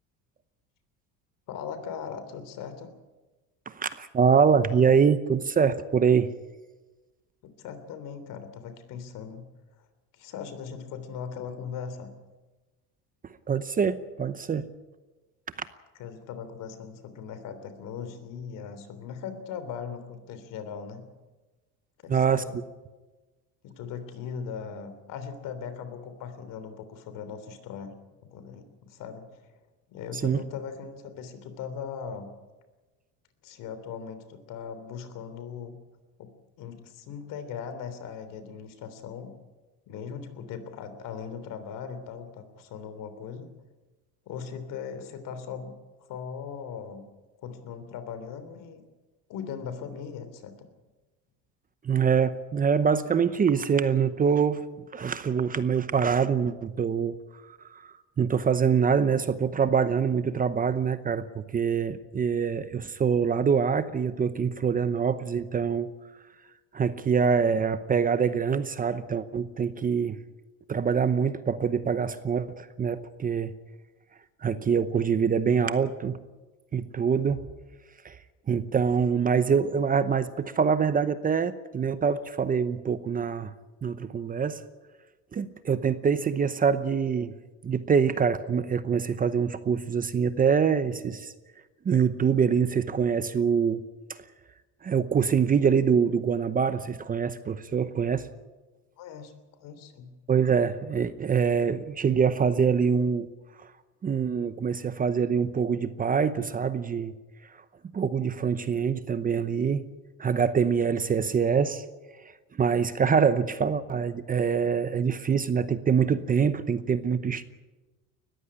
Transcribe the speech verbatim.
Fala, cara, tudo certo? Fala, e aí, tudo certo por aí? Tudo certo também, cara. Eu tava aqui pensando. O que você acha da gente continuar aquela conversa Pode ser, pode ser. que a gente tava conversando sobre o mercado de tecnologia, sobre o mercado de trabalho no contexto geral, né? Que é que você Ah, acha sim. de tudo aquilo da... A gente também acabou compartilhando um pouco sobre a nossa história, quando a gente- sabe? E aí eu também Sim. tava querendo saber se tu tava... Se atualmente tu tá buscando o- em- se integrar nessa área de administração mesmo, tipo, ter, a- além do trabalho e tal, tá cursando alguma coisa, ou se tá, se tá só, só continuando trabalhando e cuidando da família, etcétera. É, é basicamente isso. Eu não tô, eu tô, tô meio parado, não tô, não tô fazendo nada, né? Só tô trabalhando, muito trabalho, né, cara? Porque é, eu sou lá do Acre e eu tô aqui em Florianópolis, então aqui a, a pegada é grande, sabe? Então tem que trabalhar muito para poder pagar as contas, né? Porque aqui o custo de vida é bem alto e tudo. Então, mas eu, eu- ah, mas para te falar a verdade, até que nem eu tava te falei um pouco na, na outra conversa, eu tentei seguir essa área de, de T I, cara. Come- Eu comecei a fazer uns cursos assim, até esses no YouTube ali, não sei se tu conhece o, é o curso em vídeo ali do, do Guanabara, não sei se tu conhece, professor, conhece? Conheço, conheço sim. Pois é, é, é, cheguei a fazer ali um, um, comecei a fazer ali um pouco de Python, sabe, de um pouco de front-end também ali, H T M L, C S S, mas, cara, vou te falar, é, é difícil, né? Tem que ter muito tempo, tem que ter muito estudo,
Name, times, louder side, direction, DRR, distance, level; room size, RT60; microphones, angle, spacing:
voice 1, 1.5-2.9 7.4-9.5 10.1-12.1 16.0-21.1 22.0-22.6 23.6-27.9 28.3-29.5 29.9-32.3 33.4-35.8 36.2-36.3 36.6-39.3 39.9-43.5 44.3-45.7 46.1-47.1 47.4-48.8 49.3-50.7 99.0-99.3 99.6-100.1, left 7 dB, 65° left, 10 dB, 3.3 m, -39 dB
voice 2, 3.7-6.3 13.5-14.7 22.1-22.6 30.1-30.4 51.8-54.6 54.9-57.2 57.4-65.9 66.7-70.2 70.7-73.5 74.4-76.2 76.7-77.4 78.0-78.2 78.5-83.5 83.8-84.6 85.3-87.3 87.6-91.3 91.8-93.8 94.1-94.2 94.8-98.3 100.3-103.3 103.6-103.7 104.0-107.1 107.9-109.9 110.2-111.8 112.2-117.4, right 6 dB, 25° right, 13 dB, 0.8 m, -25 dB
20.5 x 14.5 x 9.7 m, 1.2 s
cardioid pair, 140°, 35 cm